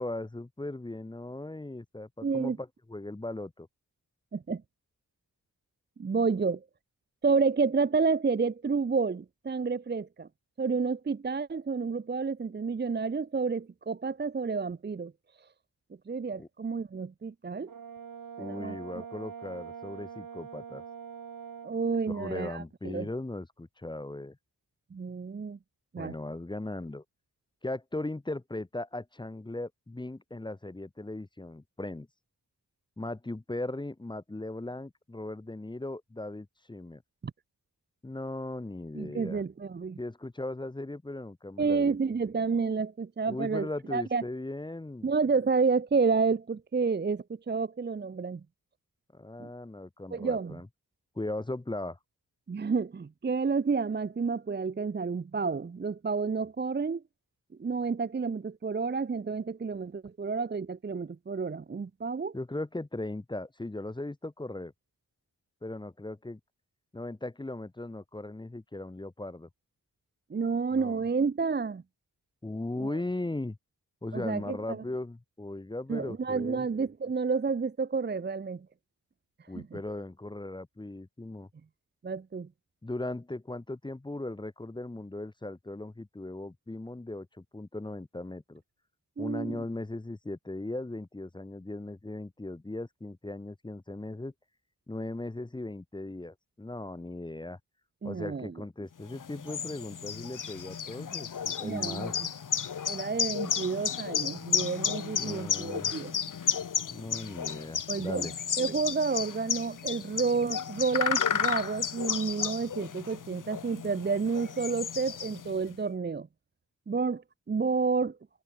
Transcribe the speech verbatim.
Va súper bien hoy. Está pa- como Sí, para que juegue el baloto. voy yo. ¿Sobre qué trata la serie True Ball, Sangre Fresca? Sobre un hospital, sobre un grupo de adolescentes millonarios, sobre psicópatas, sobre vampiros. Yo creería que como en un hospital. Uy, voy a colocar sobre psicópatas. Uy, no Sobre era vampiros. vampiros no he escuchado, eh. Mm, vas. Bueno, vas ganando. ¿Qué actor interpreta a Chandler Bing en la serie de televisión Friends? Matthew Perry, Matt LeBlanc, Robert De Niro, David Schwimmer. No, ni El que es idea. el peor. Sí he escuchado esa serie, pero nunca me la Sí, vi. sí, yo también la he escuchado, Uy, pero pero es la que tuviste sabía, bien. no, yo sabía que era él porque he escuchado que lo nombran. Ah, no, con Pues yo, razón. Cuidado soplaba. ¿qué velocidad máxima puede alcanzar un pavo? Los pavos no corren noventa kilómetros por hora, ciento veinte kilómetros por hora o treinta kilómetros por hora. ¿Un pavo? Yo creo que treinta. Sí, yo los he visto correr, pero no creo que noventa kilómetros no corre ni siquiera un leopardo. No, No. noventa. Uy, o O sea, es sea más que claro, rápido. Oiga, no, pero no has, no qué. has visto, no los has visto correr realmente. Uy, pero deben correr rapidísimo. Vas tú. ¿Durante cuánto tiempo duró el récord del mundo del salto de longitud de Bob Beamon de ocho punto noventa metros? Un año, dos Mm, meses y siete días, veintidós años, diez meses y veintidós días, quince años y once meses, nueve meses y veinte días. No, ni idea. O sea, el que No, conteste ese tipo de preguntas y le pegue a todos es el no, más. era de veintidós años, diez meses y veintidós No, días. no, ni idea. Pues yo, Dale. ¿qué jugador ganó el Ro- Roland Garros en mil novecientos ochenta sin perder ni un solo set en todo el torneo? Bor, Bor,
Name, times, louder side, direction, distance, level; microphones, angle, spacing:
voice 1, 0.0-3.7 16.4-16.5 18.4-20.8 22.1-24.4 26.0-27.0 27.6-32.1 33.0-37.0 38.0-39.4 40.0-41.9 43.3-45.1 49.1-50.7 51.2-52.0 62.3-64.7 65.6-66.4 66.9-69.5 70.7-71.0 72.4-73.6 74.0-76.7 79.5-81.5 82.8-88.6 89.2-94.3 94.9-97.6 98.0-102.1 105.1-105.9 106.9-108.3, left 2 dB, 15° left, 0.7 m, -38 dB
voice 2, 2.2-2.6 4.3-4.6 6.0-6.6 7.2-10.3 10.6-15.1 16.1-17.7 18.4-19.1 21.6-23.1 24.9-25.6 25.9-26.2 38.9-40.0 41.6-44.2 45.0-48.4 49.4-49.5 50.1-50.6 52.5-57.0 57.6-62.4 70.3-71.8 72.8-73.0 74.1-74.8 75.9-78.7 79.6-79.8 82.0-82.5 89.2-89.6 98.0-98.5 101.6-102.3 102.9-106.1 107.9-108.3 108.6-116.3 116.9-118.2, right 5 dB, 30° right, 0.6 m, -30 dB
Brass instrument, 17.7-21.8, right 7 dB, 60° right, 1.3 m, -44 dB
sound 1, 99.1-115.7, left 7 dB, 60° left, 1.0 m, -33 dB
wide cardioid pair, 85°, 36 cm